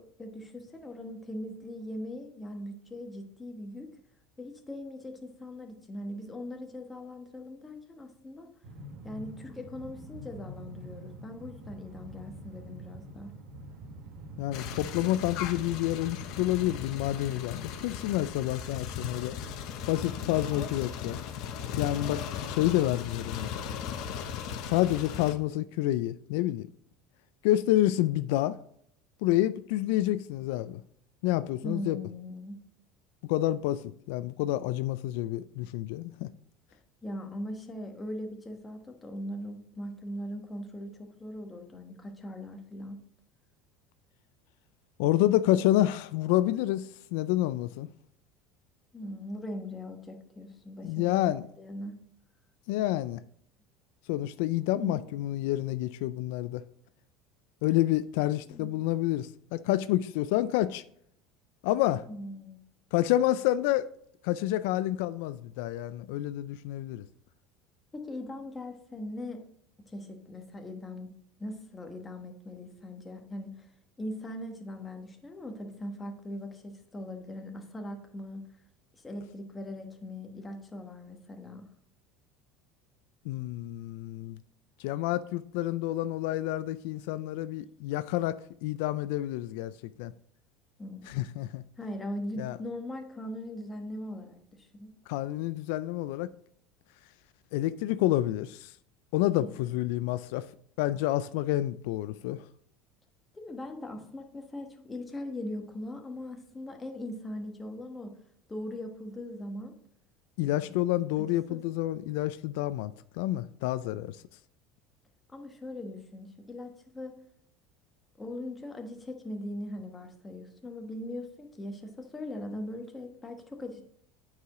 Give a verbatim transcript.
Ya düşünsene oranın temizliği, yemeği yani bütçeye ciddi bir yük ve hiç değmeyecek insanlar için. Hani biz onları cezalandıralım derken aslında yani Türk ekonomisini cezalandırıyoruz. Ben bu yüzden idam gelsin dedim biraz da. Yani toplama kampı gibi bir yer oluşmuş olabilir bir maden idamı. Kırsınlar sabah saat sonra basit kazması yoksa. Yani bak şeyi de vermiyorum yani. Sadece kazması küreği ne bileyim. Gösterirsin bir dağ. Burayı düzleyeceksiniz abi. Ne yapıyorsanız yapın. Hmm. Bu kadar basit. Yani bu kadar acımasızca bir düşünce. Ya ama şey öyle bir cezada da onların mahkumların kontrolü çok zor olurdu. Hani kaçarlar filan. Orada da kaçana vurabiliriz. Neden olmasın? Hmm, Nur Emre alacak diyorsun başını Yani belirleyene. yani sonuçta idam mahkumunun yerine geçiyor bunlar da. Öyle bir tercihte bulunabiliriz. Ha, kaçmak istiyorsan kaç. Ama Hmm. kaçamazsan da kaçacak halin kalmaz bir daha yani. Öyle de düşünebiliriz. Peki idam gelse ne çeşit mesela idam nasıl idam etmeliyiz sence? Yani insani açıdan ben düşünüyorum ama tabii sen farklı bir bakış açısı da olabilir. Hani asarak mı, işte elektrik vererek mi, ilaçla var mesela. Hmm, cemaat yurtlarında olan olaylardaki insanlara bir yakarak idam edebiliriz gerçekten. Hmm. Hayır ama dü- Ya normal kanuni düzenleme olarak düşün. kanuni düzenleme olarak elektrik olabilir. Ona da fuzuli masraf. Bence asmak en doğrusu. Değil mi? Ben de asmak mesela çok ilkel geliyor kulağa ama aslında en insanice olan o. Doğru yapıldığı zaman İlaçlı olan doğru acısız. yapıldığı zaman ilaçlı daha mantıklı ama daha zararsız. Ama şöyle düşün. Şimdi ilaçlı olunca acı çekmediğini hani varsayıyorsun ama bilmiyorsun ki yaşasa söyler adam ölecek. Belki çok acı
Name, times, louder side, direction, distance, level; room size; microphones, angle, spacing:
voice 1, 0.0-3.9 4.4-8.5 9.0-13.3 31.6-32.6 37.0-43.0 48.9-51.2 51.6-51.9 54.5-55.0 58.3-58.7 62.1-62.6 67.9-69.5 69.9-71.1 71.4-73.7 74.0-78.4 79.0-81.7 90.8-91.2 91.8-94.9 99.4-99.7 103.3-108.1 108.5-109.7 110.6-110.8 111.2-111.6 115.3-117.2 118.2-123.8, left 1 dB, 15° left, 1.1 m, -40 dB
Train, 8.6-17.5, right 1 dB, 60° right, 1.3 m, -46 dB
voice 2, 14.4-19.4 19.9-21.2 21.8-22.2 22.5-23.5 24.7-26.7 27.4-28.6 29.2-30.8 31.2-32.0 33.3-36.3 45.0-47.9 50.8-51.4 52.7-53.2 54.1-56.6 57.6-60.8 61.6-62.0 62.9-63.9 64.2-67.1 83.3-84.4 84.8-89.7 90.0-90.1 91.1-91.6 92.4-92.6 95.1-96.3 97.5-98.7 99.1-100.5 100.8-102.4 110.4-114.2, left 14 dB, 80° left, 0.3 m, -28 dB
sound 1, 14.5-25.3, left 8 dB, 60° left, 0.8 m, -37 dB
8.3 x 4.8 x 3.7 m
cardioid pair, 140°, 0 cm